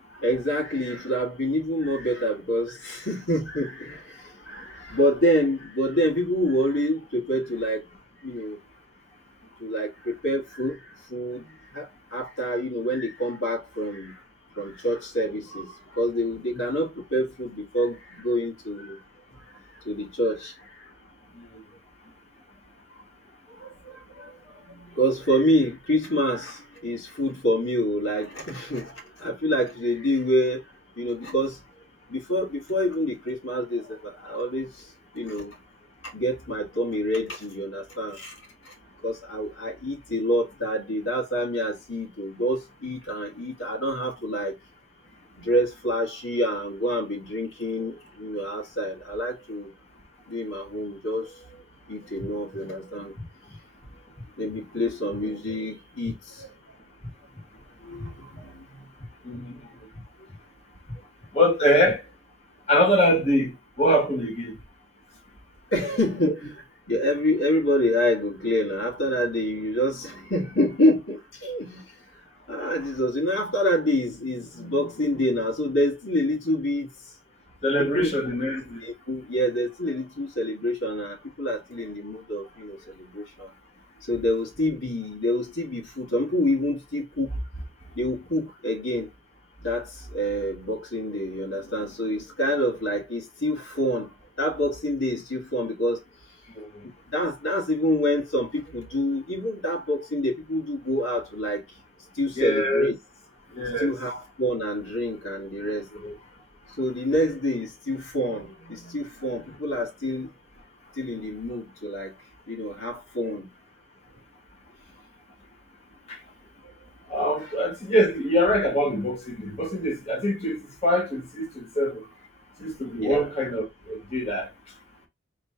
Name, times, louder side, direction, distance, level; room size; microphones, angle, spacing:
voice 1, 0.1-7.9 8.2-8.6 9.6-14.2 14.5-19.0 19.5-20.9 22.9-23.0 23.5-30.6 31.0-31.6 32.1-35.6 36.0-38.3 38.6-44.6 45.4-49.7 50.3-51.6 51.9-53.2 54.4-56.8 57.8-58.9 59.6-59.7 65.7-71.9 72.5-76.9 77.8-78.1 78.8-83.5 84.0-87.4 87.9-89.1 89.6-96.0 96.8-101.6 102.1-103.0 103.8-105.9 106.8-110.3 110.9-112.1 112.5-113.5 117.4-117.5 123.0-123.3, equal, 85° left, 1.7 m, -27 dB
sound 1, 52.2-52.6 53.2-53.6 54.2-54.6 55.1-55.5 56.0-56.4 57.0-57.4 58.0-58.4 59.0-59.4 59.9-60.4 60.9-61.3 61.8-61.9, left 1 dB, 15° left, 0.7 m, -39 dB
voice 2, 59.2-59.6 61.3-62.0 62.7-63.5 63.8-64.5 77.6-78.8 96.6-96.7 102.4-102.9 103.5-103.9 106.0-106.1 116.1-116.2 117.1-120.6 120.8-122.0 122.6-124.5, equal, 35° left, 1.5 m, -23 dB
3.2 x 3.1 x 4.3 m
head